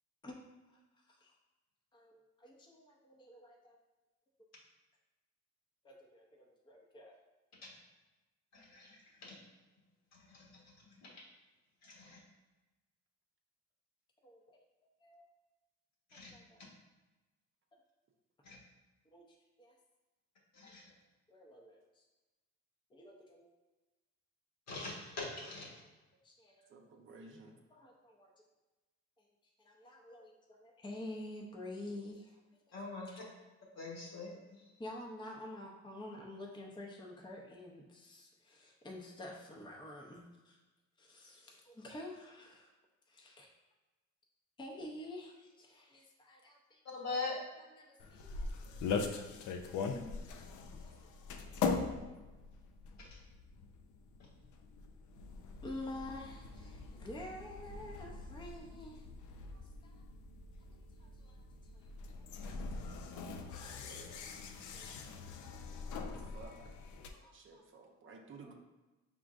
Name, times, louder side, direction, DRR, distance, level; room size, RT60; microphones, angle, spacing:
voice 1, 1.9-3.8 5.8-7.2 14.2-14.6 15.0-15.3 16.3-16.7 19.1-19.2 19.6-19.7 21.3-22.0 22.9-23.5 26.2-26.7 27.7-28.3 29.6-32.4 34.8-40.6 41.0-42.7 43.1-43.5 44.6-46.8 47.8-48.5 49.9-50.2 50.8-50.9 51.5-52.0 55.6-59.0 59.5-60.0 61.0-61.4 61.7-61.9 63.5-64.1 64.6-64.8 65.7-66.2 67.0-67.6 68.4-68.5, left 1 dB, 15° left, -1 dB, 0.6 m, -49 dB
voice 2, 8.5-9.4 10.1-11.2 11.8-12.2 16.1-16.3 18.4-18.6 20.5-20.9 24.7-25.8 32.7-33.2 33.7-34.7 46.8-47.4 53.0-53.1, left 3 dB, 60° left, -3 dB, 1.3 m, -43 dB
voice 3, 26.7-27.6 63.8-64.3 66.1-66.6 67.3-68.5, right 3 dB, 45° right, 2 dB, 0.6 m, -54 dB
sound 1, 48.0-67.1, left 4 dB, 75° left, 0.5 m, -42 dB
5.0 x 3.6 x 2.4 m, 1.1 s
cardioid pair, 90°, 30 cm